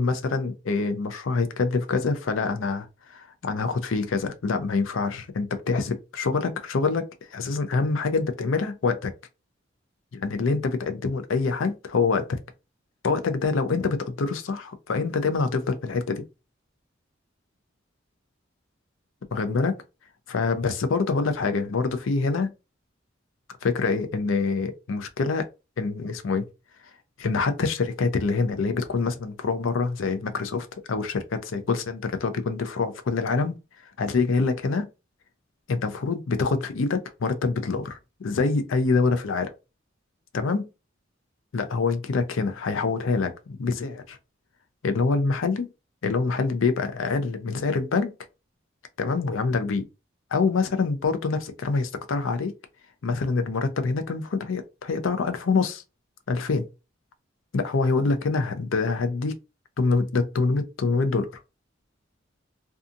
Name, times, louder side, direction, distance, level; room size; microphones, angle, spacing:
voice 1, 0.0-9.1 10.1-12.3 13.0-16.2 19.3-19.7 20.3-22.5 23.6-25.5 25.8-26.4 27.2-33.5 34.0-34.9 35.7-39.5 40.3-40.7 41.5-44.2 44.8-45.7 46.0-48.1 49.0-49.9 50.3-52.5 53.0-55.8 56.3-56.6 57.5-59.4 59.8-61.3, left 4 dB, 90° left, 0.5 m, -25 dB
2.6 x 2.4 x 2.5 m
head